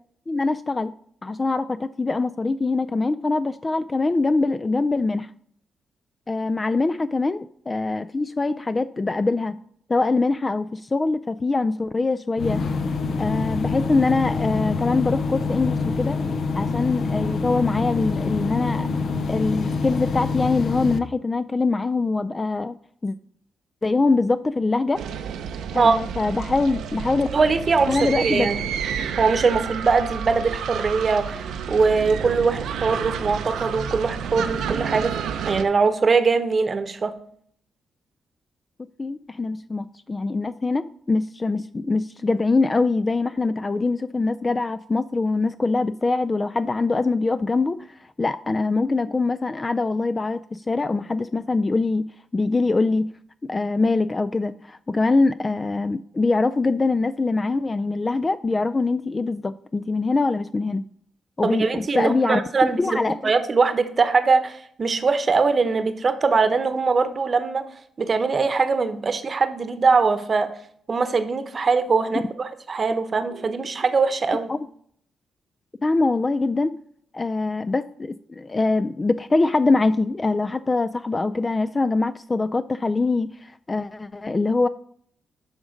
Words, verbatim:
ان انا اشتغل عشان اعرف اكفي بقى مصاريفي هنا كمان، فانا بشتغل كمان جنب ال- جنب المنحه. آه، مع المنحه كمان آه، في شويه حاجات بقابلها سواء المنحه او في الشغل، ففي عنصريه شويه. آه، بحس ان انا آه، كمان بروح كورس انجليش وكده عشان آه، يطور معايا ال- ان انا السكيلز بتاعتي، يعني اللي هو من ناحيه ان انا اتكلم معاهم وابقى زيهم بالظبط في اللهجه. آه، اه، فبحاول بحاول بس هو ليه في ان انا دلوقتي عنصرية بت... يعني؟ هو مش المفروض بقى دي بلد الحرية وكل واحد حر في معتقده وكل واحد حر في كل حاجة؟ يعني العنصرية جاية منين؟ أنا مش فاهمة. بصي احنا مش في مصر، يعني الناس هنا مش مش مش جدعين قوي زي ما احنا متعودين نشوف الناس جدعة في مصر، والناس كلها بتساعد ولو حد عنده أزمة بيقف جنبه. لا، انا ممكن اكون مثلا قاعدة والله بعيط في الشارع ومحدش مثلا بيقولي بيجي لي يقول لي آه مالك او كده. وكمان آه بيعرفوا جدا الناس اللي معاهم، يعني من اللهجة بيعرفوا ان انتي ايه بالظبط، انتي من هنا ولا مش من هنا. طب يا وبي... بنتي ان وبقى هم مثلا بيعاملوكي بيسيبوكي على تعيطي لوحدك ده حاجة مش وحشة قوي، لان بيترتب على ده ان هم برضو لما بتعملي اي حاجة ما بيبقاش ليه حد ليه دعوة، فهم سايبينك في حالك، هو هناك كل واحد في حاله، فاهم؟ فدي مش حاجة وحشة قوي. فاهمة والله جدا. آه بس آه بتحتاجي حد معاكي، آه لو حتى صاحبة او كده. انا لسه ما جمعتش صداقات تخليني آه اللي هو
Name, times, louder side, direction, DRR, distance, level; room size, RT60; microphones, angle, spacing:
voice 1, 0.3-0.9 1.2-5.3 6.3-9.6 9.9-12.6 13.2-16.2 16.6-18.9 19.3-22.8 23.0-23.2 23.8-25.0 25.7-27.3 27.9-28.5 39.0-47.8 48.2-52.1 52.3-53.1 53.4-60.8 61.4-63.1 74.5-74.6 75.8-76.7 77.1-84.7, left 3 dB, 30° left, 11 dB, 0.3 m, -23 dB
sound 1, 12.4-21.0, left 4 dB, 65° left, 0.7 m, -26 dB
sound 2, 25.0-35.6, right 7 dB, 85° right, 0.6 m, -30 dB
voice 2, 27.3-28.6 29.2-37.1 61.4-67.7 68.0-70.5 70.9-74.5, right 4 dB, 45° right, 10 dB, 0.9 m, -22 dB
11.0 x 3.8 x 5.1 m, 0.63 s
cardioid pair, 60°, 0 cm